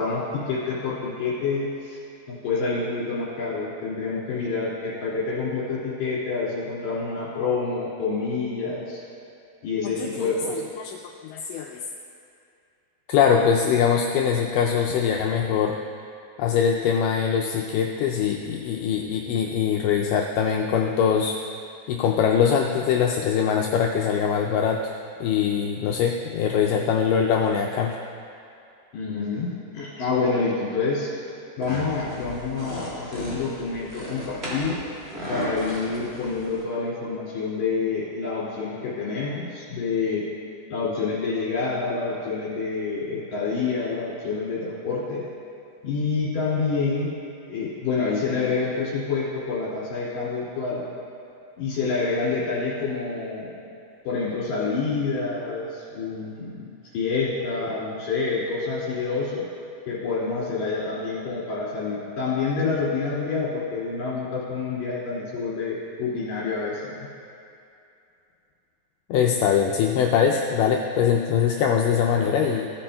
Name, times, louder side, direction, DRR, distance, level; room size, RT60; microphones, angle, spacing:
voice 1, 0.0-2.0 2.3-9.0 9.6-10.6 28.9-31.1 31.6-34.8 35.3-40.3 40.7-45.2 45.8-47.2 47.5-50.9 51.6-53.6 54.0-56.6 56.9-59.5 59.9-67.1 72.2-72.3, left 4 dB, 60° left, -8 dB, 3.6 m, -27 dB
voice 2, 10.0-11.0 11.2-11.8 13.1-15.8 16.4-21.4 21.9-24.9 25.2-28.0 69.1-72.7, left 7 dB, 80° left, 1 dB, 2.0 m, -22 dB
sound 1, 31.6-36.6, equal, 20° right, 2.2 m, -35 dB
16.0 x 8.7 x 2.2 m, 2.6 s
omnidirectional pair, 4.1 m